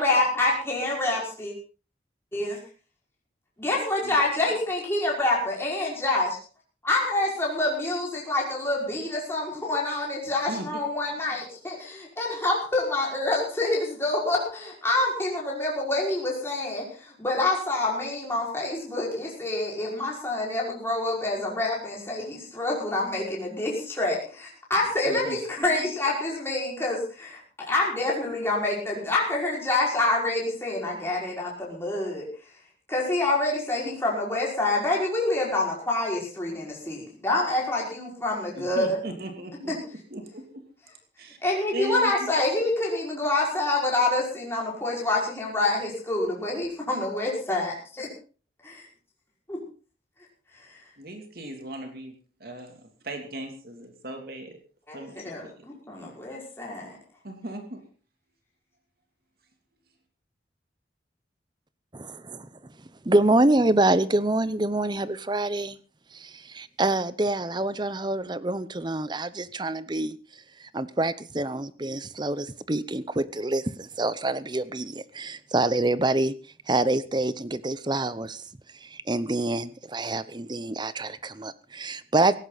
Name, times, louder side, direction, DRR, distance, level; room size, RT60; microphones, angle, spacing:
voice 1, 0.0-1.5 2.3-2.6 3.6-6.4 6.8-32.3 32.9-39.0 41.4-48.1 48.6-48.8 49.5-49.6 54.9-55.0 55.2-57.0, left 2 dB, 15° left, -3 dB, 5.4 m, -27 dB
voice 2, 10.5-10.8 25.1-25.4 38.5-40.6 41.2-41.4 41.7-42.3 51.0-52.1 52.4-54.6 54.9-55.7 57.2-57.8, right 1 dB, 55° right, 4 dB, 2.8 m, -38 dB
voice 3, 61.9-62.5 63.0-65.8 66.1-70.2 70.6-76.3 76.7-78.4 78.8-82.4, right 2 dB, 25° right, 16 dB, 0.8 m, -26 dB
17.5 x 15.0 x 4.1 m, 0.38 s
head